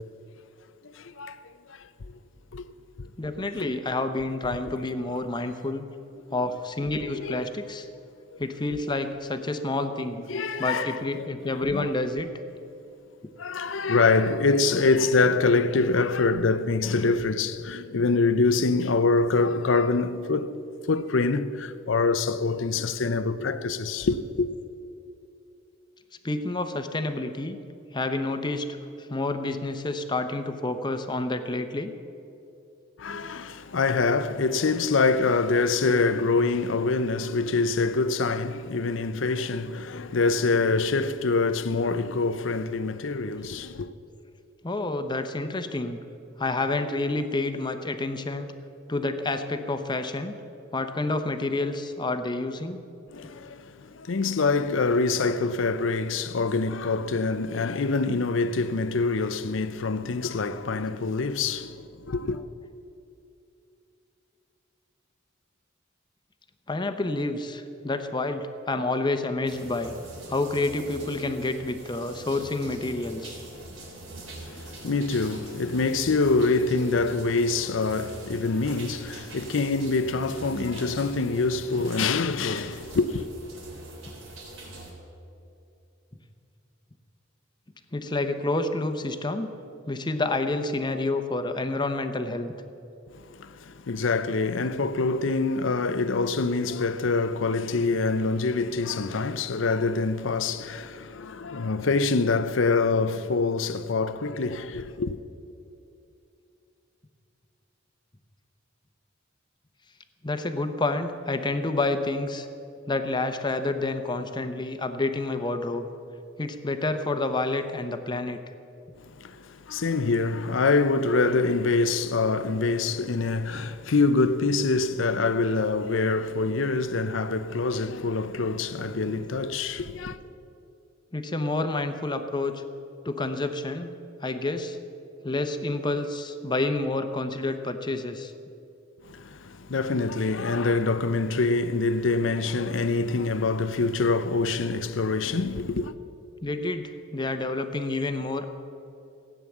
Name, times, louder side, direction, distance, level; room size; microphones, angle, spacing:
voice 1, 0.8-1.9 2.5-2.6 3.0-3.1 7.1-7.4 8.3-8.4 10.3-11.3 11.7-11.9 13.4-20.5 20.9-24.5 33.0-43.9 53.1-62.4 74.4-83.3 93.3-105.2 119.2-130.2 139.1-145.9, left 3 dB, 75° left, 0.6 m, -25 dB
voice 2, 3.2-5.8 6.3-7.9 8.4-10.2 10.6-12.3 26.2-27.6 27.9-31.9 44.6-46.0 46.4-48.5 48.9-50.3 50.7-52.8 62.3-62.5 66.7-69.9 70.3-73.4 87.9-89.5 89.9-92.5 110.2-112.5 112.9-115.9 116.4-118.4 131.1-132.6 133.0-133.9 134.2-134.8 135.2-138.3 146.4-148.5, left 2 dB, 25° left, 0.8 m, -29 dB
sound 1, 69.5-84.9, right 2 dB, 80° right, 3.4 m, -43 dB
16.0 x 9.2 x 7.2 m
head